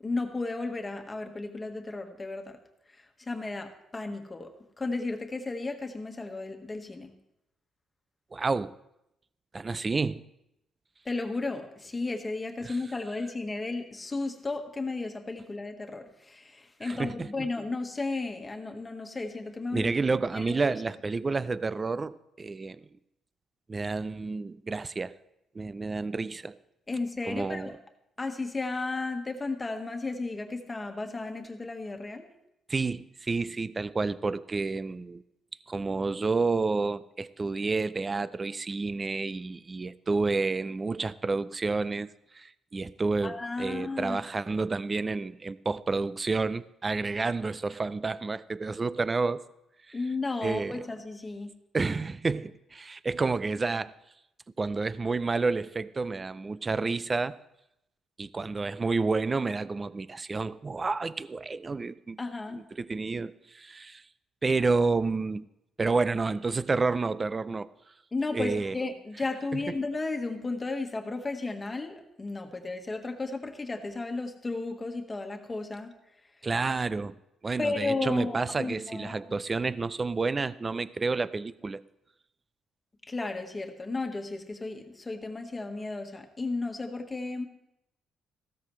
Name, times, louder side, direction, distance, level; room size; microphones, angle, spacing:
voice 1, 0.0-2.6 2.9-7.1 11.0-19.9 20.3-20.7 26.9-27.8 28.2-32.3 43.2-44.2 49.9-51.5 62.2-62.6 68.1-75.9 76.4-76.5 77.6-79.3 83.1-87.5, left 3 dB, 25° left, 1.5 m, -34 dB
voice 2, 8.3-8.7 9.5-10.2 12.6-12.8 16.8-17.5 19.7-22.8 23.7-25.1 25.5-26.6 27.3-27.7 32.7-35.2 35.7-49.5 49.9-50.0 50.4-50.8 51.7-53.9 54.6-57.3 58.2-62.2 62.7-64.0 64.4-65.5 65.8-67.7 68.3-68.7 69.5-69.6 76.4-77.2 77.4-81.8, right 3 dB, 30° right, 0.5 m, -30 dB
15.5 x 13.0 x 3.2 m
cardioid pair, 90°, 0 cm